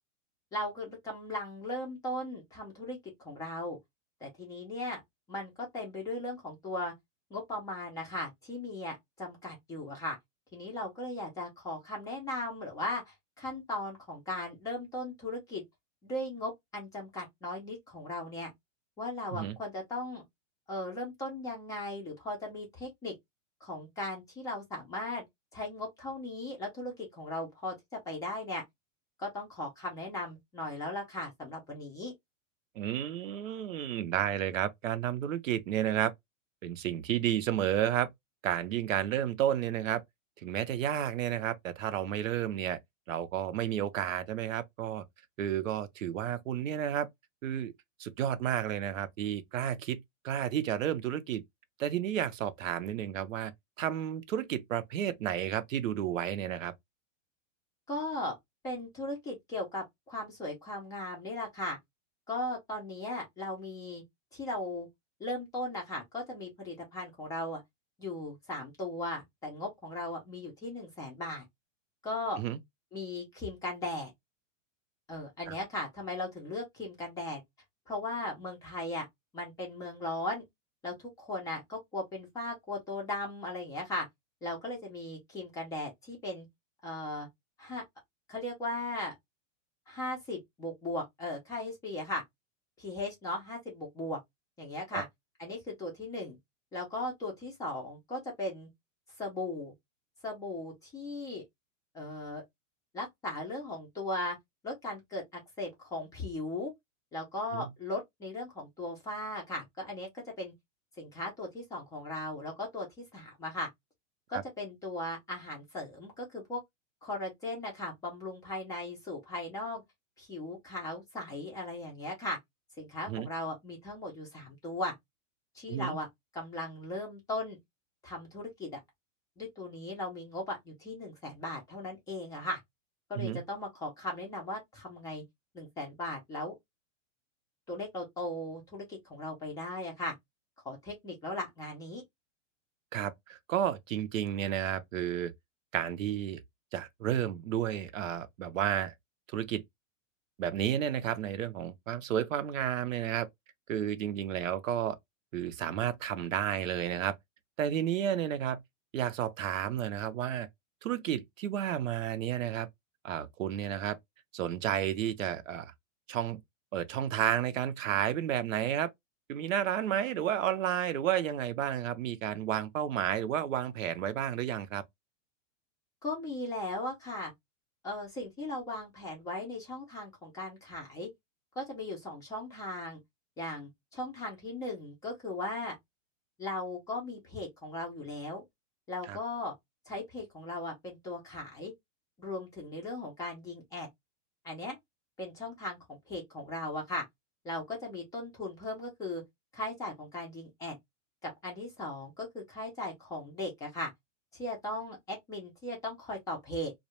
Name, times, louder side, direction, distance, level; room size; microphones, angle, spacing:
voice 1, 0.5-3.0 3.2-3.8 4.2-5.0 5.3-6.9 7.3-10.2 10.5-15.6 16.0-18.5 19.0-20.2 20.7-23.2 23.6-25.2 25.5-28.6 29.2-32.1 57.9-58.4 58.6-61.8 62.3-64.0 64.3-64.9 65.2-67.6 68.0-71.4 72.0-72.4 72.9-74.1 75.1-77.4 77.9-79.1 79.3-80.4 80.8-84.1 84.4-86.5 86.8-87.3 87.6-87.8 88.3-89.1 89.9-92.2 92.8-94.2 94.6-95.1 95.4-96.4 96.7-98.7 99.2-99.7 100.2-101.4 101.9-102.4 102.9-104.4 104.6-106.7 107.1-110.5 111.0-113.7 114.3-116.6 117.0-119.8 120.2-122.4 122.8-124.9 125.5-126.1 126.3-127.6 128.0-128.8 129.4-132.6 133.1-135.2 135.5-136.5 137.7-140.1 140.6-142.0 176.0-177.3 177.8-181.1 181.6-183.0 183.4-185.8 186.4-188.4 188.9-189.5 189.9-191.7 192.2-193.9 194.4-194.8 195.2-197.0 197.4-199.2 199.5-200.8 201.2-203.9 204.3-206.7, left 2 dB, 10° left, 0.4 m, -37 dB
voice 2, 32.8-36.1 36.6-38.1 38.4-40.0 40.4-42.8 43.1-45.0 45.4-47.1 47.4-47.7 48.0-51.4 51.8-53.5 53.8-56.7 72.4-72.6 75.5-75.6 94.9-95.0 107.5-107.7 114.3-114.4 123.1-123.3 125.7-126.0 133.1-133.4 142.9-145.3 145.7-146.4 146.7-148.9 149.3-149.6 150.4-153.3 153.7-155.0 155.3-157.2 157.6-158.6 158.9-160.5 160.8-162.7 163.0-164.0 164.3-165.7 166.1-166.4 166.7-168.9 169.3-174.8 189.1-189.2, right 10 dB, 90° right, 0.6 m, -31 dB
2.3 x 2.1 x 2.8 m
hypercardioid pair, 140°, 38 cm